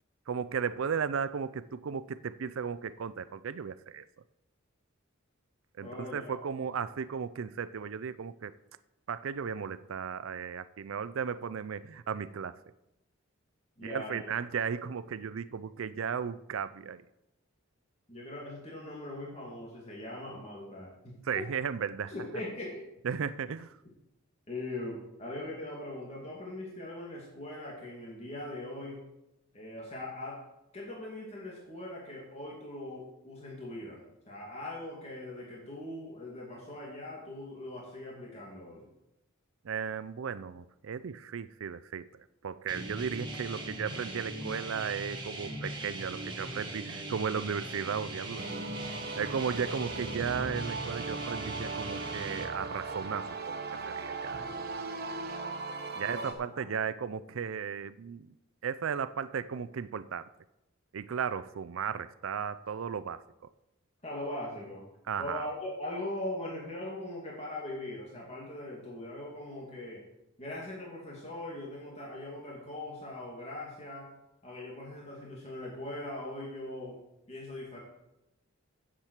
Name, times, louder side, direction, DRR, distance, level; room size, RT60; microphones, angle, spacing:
voice 1, 0.3-4.0 5.8-8.5 9.1-12.6 13.8-17.0 21.2-22.1 23.0-23.8 39.6-42.1 42.4-48.5 49.2-53.6 53.9-54.5 55.9-58.3 58.6-60.3 60.9-63.2 65.1-65.5, right 6 dB, 75° right, 14 dB, 0.4 m, -35 dB
voice 2, 5.8-6.4 13.8-14.3 18.1-21.1 22.1-22.9 24.5-29.0 29.5-30.4 30.7-38.9 56.0-56.6 64.0-64.8 65.2-70.0 70.4-74.1 74.4-77.0 77.3-77.8, left 1 dB, 30° left, -4 dB, 2.2 m, -41 dB
sound 1, 42.7-52.5, right 2 dB, 20° right, 2.0 m, -40 dB
sound 2, 48.4-56.3, right 3 dB, 50° right, 1.0 m, -38 dB
7.4 x 7.3 x 8.1 m, 0.91 s
head